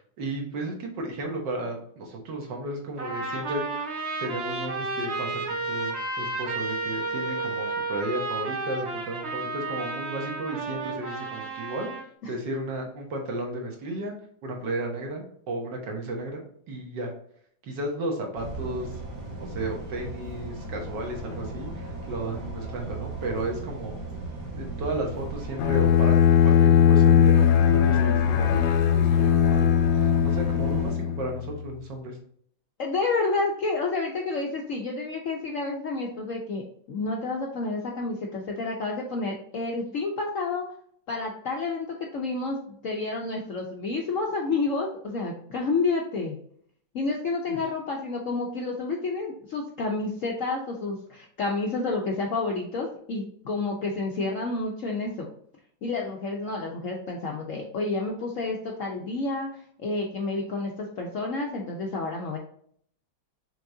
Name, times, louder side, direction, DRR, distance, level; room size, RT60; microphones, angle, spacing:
voice 1, 0.0-14.1 14.4-17.1 17.6-19.0 19.4-24.0 24.5-26.1 26.4-27.4 27.7-28.6 28.9-32.2 47.5-47.6, right 1 dB, 70° right, 1 dB, 1.7 m, -34 dB
Trumpet, 3.0-12.0, right 3 dB, 45° right, 1.1 m, -32 dB
sound 1, 18.3-30.9, right 2 dB, 85° right, 2.3 m, -37 dB
Bowed string instrument, 25.6-31.4, left 8 dB, 80° left, 1.3 m, -19 dB
voice 2, 32.8-40.6 41.1-46.4 46.9-55.3 55.8-62.4, left 3 dB, 65° left, 0 dB, 0.8 m, -30 dB
6.2 x 3.1 x 2.7 m, 0.62 s
omnidirectional pair, 2.1 m